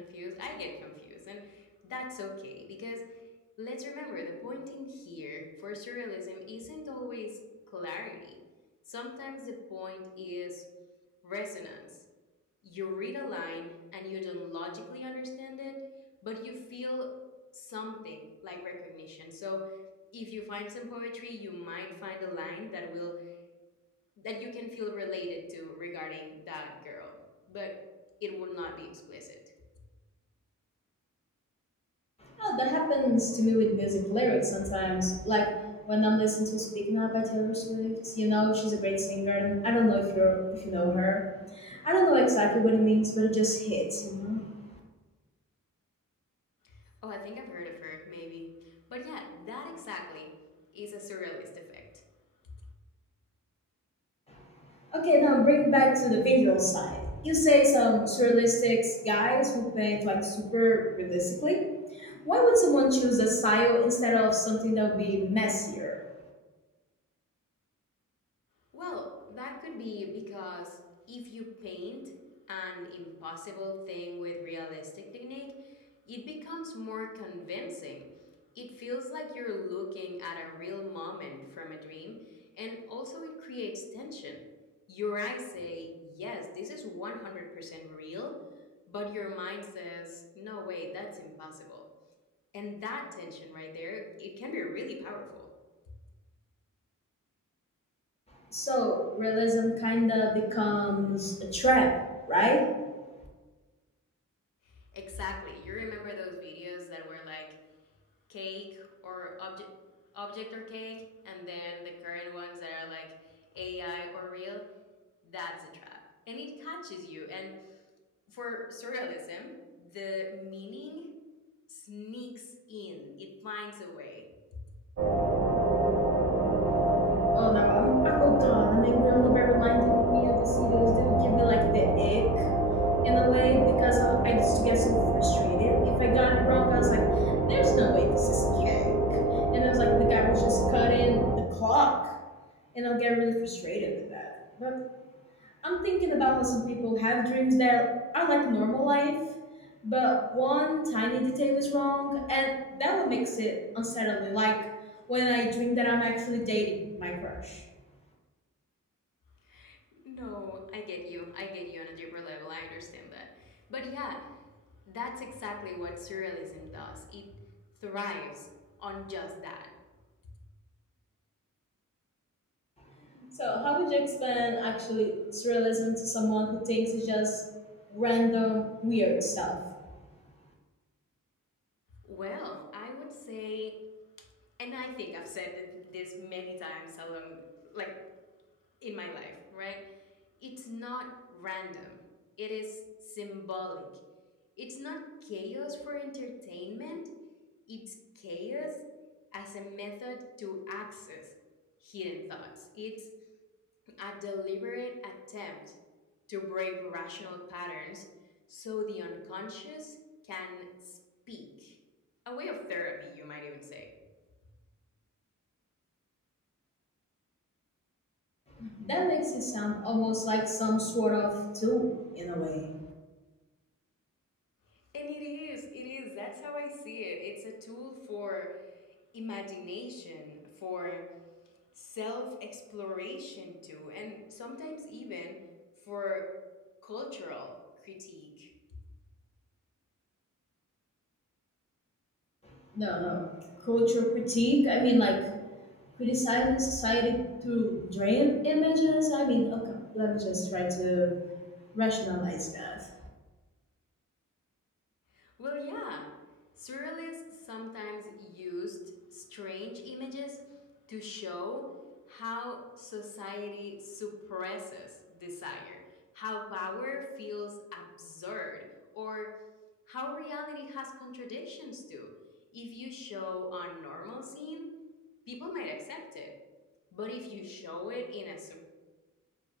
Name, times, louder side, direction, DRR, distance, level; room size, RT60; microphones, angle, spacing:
voice 1, 0.0-3.2 3.6-7.4 7.7-8.4 8.9-10.6 11.2-11.9 12.6-15.8 16.2-17.1 17.5-19.8 20.1-23.4 24.2-27.2 27.5-27.7 28.2-29.4 46.6-50.3 50.7-51.8 68.7-70.8 71.1-72.1 72.5-78.3 78.5-84.4 84.9-88.3 88.9-91.9 92.5-95.5 104.7-107.5 108.3-109.7 110.1-114.7 115.2-116.0 116.3-117.8 118.3-121.1 121.7-124.3 159.4-159.8 160.0-164.5 164.9-167.3 167.8-168.5 168.8-169.7 182.1-183.7 184.6-187.4 187.7-187.9 188.8-190.1 190.4-192.0 192.4-192.8 193.1-193.9 194.6-197.0 197.7-198.8 199.3-201.2 201.8-203.1 204.0-205.8 206.3-208.1 208.5-210.0 210.2-210.9 211.3-211.8 212.3-213.9 224.9-228.8 229.1-231.0 231.8-235.4 235.8-236.3 236.8-237.5 237.8-238.5 255.1-256.1 256.6-258.8 259.1-260.6 260.9-261.7 262.1-265.8 266.1-268.6 268.9-269.3 269.9-272.1 272.5-274.7 275.3-276.3 276.9-278.5, left 3 dB, 85° left, 2 dB, 0.5 m, -40 dB
voice 2, 32.2-35.5 35.9-41.2 41.5-44.5 54.3-54.4 54.9-61.6 61.9-66.0 98.5-101.9 102.3-102.6 127.3-132.5 133.0-142.1 142.7-144.3 144.6-144.7 145.6-147.9 148.1-149.2 149.8-154.6 155.1-157.6 173.1-177.4 177.9-179.6 218.6-221.9 222.2-222.7 242.7-243.3 243.6-245.3 246.0-249.6 249.9-251.1 251.7-252.9, equal, 20° left, -1 dB, 0.4 m, -27 dB
sound 1, 125.0-141.4, right 2 dB, 50° right, 0.4 m, -26 dB
2.4 x 2.2 x 2.5 m, 1.2 s
wide cardioid pair, 95°, 32 cm